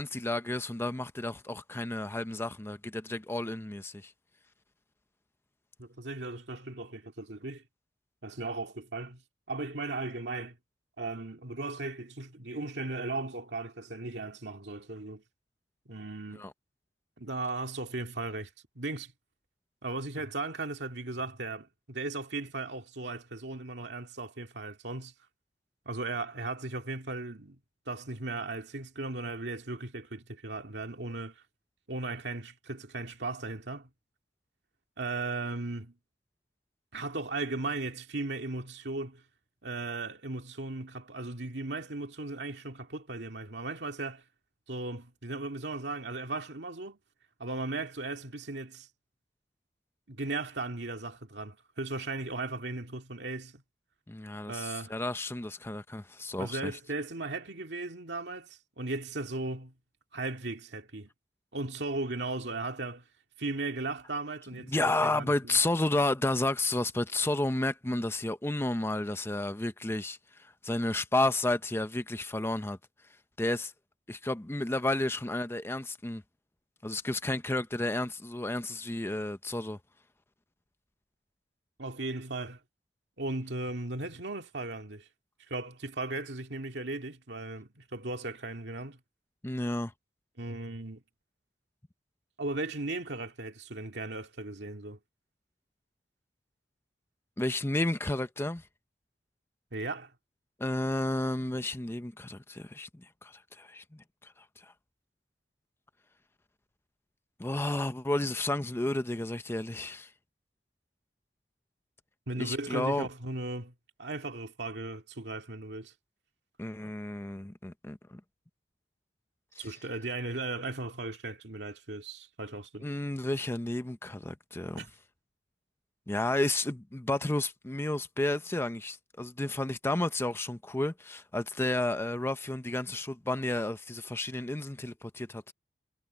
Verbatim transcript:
ernst die Lage ist und da macht er auch, auch keine halben Sachen, da geht er direkt all-in-mäßig. Ja, tatsächlich, das, das stimmt auf jeden Fall tatsächlich. Das ist mir auch aufgefallen. Aber ich meine allgemein, ähm, aber du hast recht, die, Zust die Umstände erlauben es auch gar nicht, dass er nicht ernst machen sollte. Also, mh, ja. Da hast du auf jeden Fall recht. Dings. Aber was ich halt sagen kann, ist halt, wie gesagt, der, der ist auf jeden Fall auch so als Person immer noch ernster, auf jeden Fall als sonst. Also er, er hat sich auf jeden Fall das nicht mehr als Dings genommen, sondern er will jetzt wirklich der König der Piraten werden, ohne, ohne einen kleinen, klitzekleinen Spaß dahinter. Ähm, hat auch allgemein jetzt viel mehr Emotionen, äh, Emotionen kaputt, also die, die meisten Emotionen sind eigentlich schon kaputt bei dir manchmal. Manchmal ist er so, wie soll man sagen, also er war schon immer so, aber man merkt so, er ist ein bisschen jetzt genervter an jeder Sache dran. Höchstwahrscheinlich auch einfach wegen dem Tod von Ace. Ja, das, äh, ja, das stimmt, das kann, das kann das also auch er ist, der ist immer happy gewesen damals und jetzt ist er so halbwegs happy. Und Zorro genauso, er hat ja viel mehr gelacht damals und jetzt... Ja, bei Zorro, da, da sagst du was, bei Zorro merkt man das ja unnormal, dass er wirklich seine Spaßseite ja wirklich verloren hat. Der ist, ich glaube, mittlerweile schon einer der ernsten, also es gibt keinen Charakter, der ernst, so ernst ist wie äh, Zorro. Auf jeden Fall. Und ähm, dann hätte ich noch eine Frage an dich. Ich glaube, die Frage hätte sich nämlich erledigt, weil ich glaube, du hast ja keinen genannt. Ja. Hm. Aber welchen Nebencharakter hättest du denn gerne öfter gesehen, so? Welchen Nebencharakter? Ja. Ähm, welchen Nebencharakter, welchen Nebencharakter, welchen Nebencharakter? Boah, Bro, diese Fragen sind öde, Digga, sag ich dir ehrlich. Wenn du Ich willst, kann ich glaube, auf so eine einfachere Frage zugreifen, wenn du willst. mm, mm, mm, Zu st- äh, die eine äh, einfache Frage stellen, tut mir leid fürs falsche Ausdrücken. mm, welcher Nebencharakter? Ja, ist äh, Bartholomeus Bär ist ja eigentlich, also den fand ich damals ja auch schon cool, als der äh, Ruffy und die ganze Schrotbande ja auf diese verschiedenen Inseln teleportiert hat.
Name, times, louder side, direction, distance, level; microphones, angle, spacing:
voice 1, 0.0-4.1 16.3-16.5 54.1-56.7 64.7-72.8 73.4-73.7 74.1-76.2 76.8-79.8 89.4-89.9 97.4-98.6 100.6-104.3 104.6-104.7 107.4-110.1 112.4-113.1 116.6-118.2 119.6-119.7 122.8-124.8 126.1-135.5, left 2 dB, 15° left, 0.6 m, -32 dB
voice 2, 5.8-7.6 8.2-9.2 9.5-10.6 11.0-15.2 15.9-16.5 17.2-18.5 18.8-19.1 19.8-25.1 25.9-27.6 27.9-31.3 31.9-33.9 35.0-35.9 36.9-39.2 39.6-44.2 44.7-47.0 47.4-48.9 50.1-53.6 54.4-54.9 56.4-59.7 60.1-61.1 61.5-63.0 63.4-65.6 81.8-82.6 83.2-85.1 85.5-89.0 90.4-91.0 92.4-95.0 99.7-100.1 112.3-113.7 114.0-115.9 119.6-122.9 124.8-124.9, right 2 dB, 70° right, 2.2 m, -37 dB
head